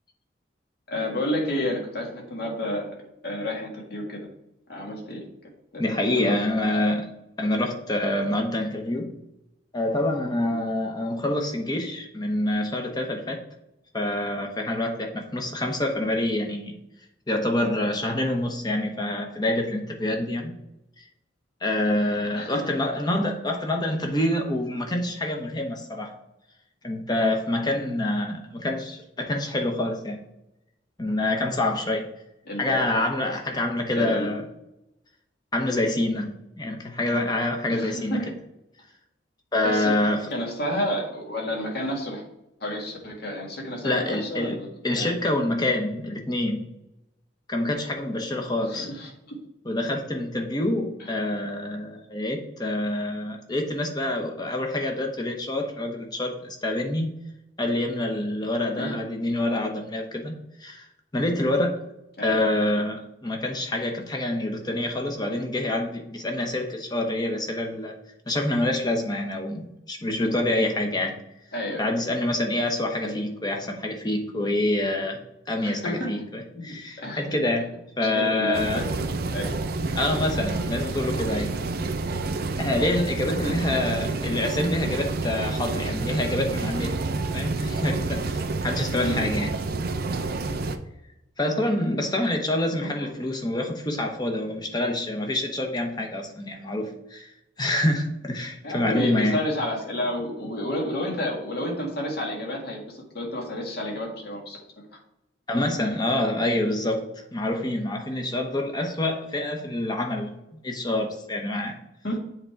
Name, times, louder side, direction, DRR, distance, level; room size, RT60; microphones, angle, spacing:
voice 1, 0.9-2.9 3.2-4.3 4.7-5.2 5.7-5.9 6.1-6.4 10.4-10.6 22.4-22.6 32.5-32.9 34.0-34.3 37.7-38.4 39.6-39.9 40.3-42.2 42.6-44.7 44.9-45.1 48.6-49.1 51.0-51.1 58.8-59.0 62.2-62.4 71.5-71.9 73.0-73.2 75.6-76.2 76.5-77.3 78.0-79.0 79.3-79.7 88.9-89.3 92.8-93.2 98.6-105.0 112.0-112.2, left 1 dB, 60° left, -1 dB, 1.9 m, -30 dB
voice 2, 5.8-7.1 7.4-9.1 9.7-13.4 13.9-16.7 17.3-20.5 21.6-26.1 26.8-30.2 31.0-32.1 32.6-34.4 35.5-38.2 39.5-40.3 43.8-44.6 44.8-46.7 47.5-48.9 49.6-57.1 57.6-60.3 60.6-60.9 61.1-61.8 62.2-67.9 68.3-71.2 71.8-77.7 78.0-78.8 79.9-81.5 82.6-86.9 87.3-89.6 91.4-97.3 97.6-99.4 105.5-107.0 107.3-110.3 110.6-111.8, left 1 dB, 25° left, 2 dB, 1.0 m, -26 dB
sound 1, 78.5-90.8, right 3 dB, 55° right, 0.5 m, -29 dB
7.8 x 3.7 x 4.5 m, 0.86 s
head